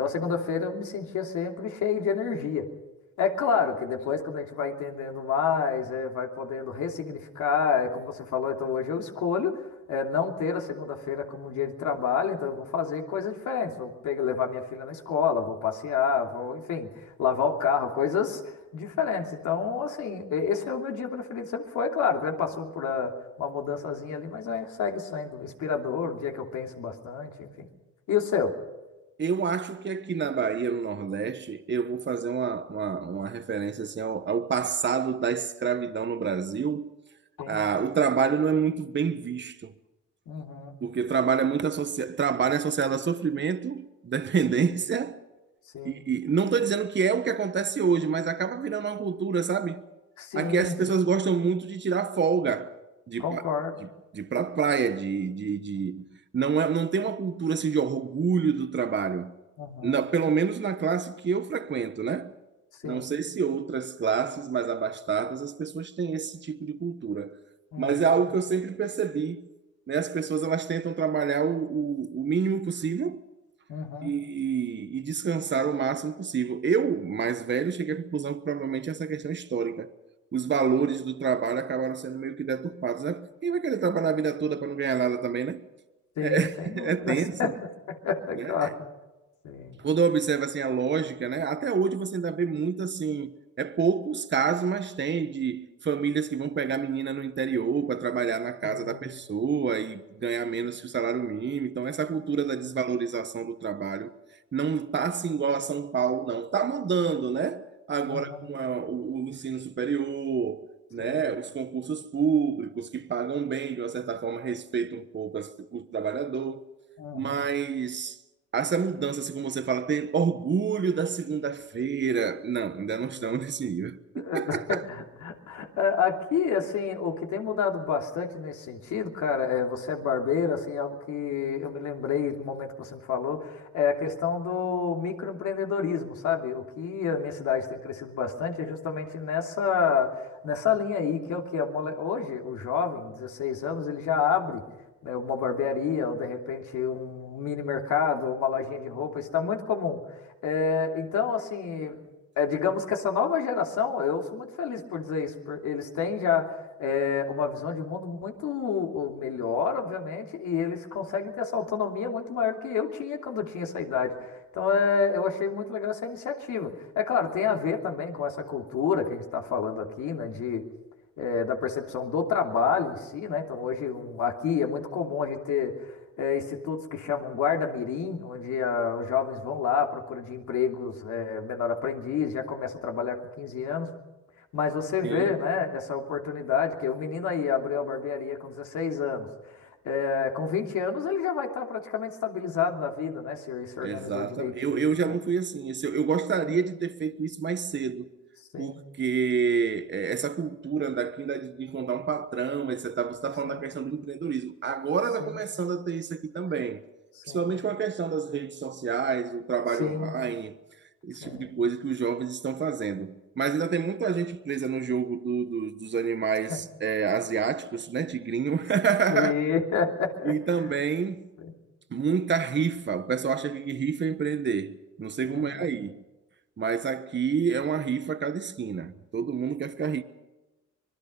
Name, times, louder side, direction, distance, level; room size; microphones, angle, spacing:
voice 1, 0.0-2.7 3.2-9.5 9.9-23.1 23.4-27.7 28.1-28.5 37.4-37.6 40.3-40.7 45.7-46.0 50.2-51.0 53.2-53.7 59.6-60.0 62.8-63.1 67.7-68.1 73.7-74.1 80.5-80.7 86.2-87.5 88.0-88.7 89.4-89.8 98.6-99.0 102.6-102.7 108.1-108.4 111.0-111.2 117.0-117.4 123.2-123.3 124.2-144.6 145.0-151.9 152.4-170.6 171.2-183.9 184.5-189.3 189.5-195.1 196.4-196.6 198.5-198.8 203.4-203.6 205.2-205.3 207.3-207.5 209.8-210.2 211.2-211.5 216.5-216.6 219.1-220.3 221.4-221.5 225.3-225.7, left 6 dB, 75° left, 2.9 m, -29 dB
voice 2, 29.2-36.9 37.5-39.7 40.8-45.2 45.8-49.8 50.3-52.7 53.1-53.4 53.8-53.9 54.1-59.3 59.8-62.3 62.8-67.4 67.8-69.5 69.9-73.2 74.0-79.9 80.3-85.6 86.2-87.5 88.3-88.7 89.8-93.3 93.6-104.1 104.5-116.6 117.1-118.2 118.5-124.8 185.0-185.3 193.8-198.1 198.6-206.8 207.3-210.6 211.0-219.4 220.2-221.3 221.9-226.0 226.6-230.0, right 6 dB, 35° right, 1.2 m, -28 dB
25.5 x 21.0 x 5.5 m
cardioid pair, 90°, 30 cm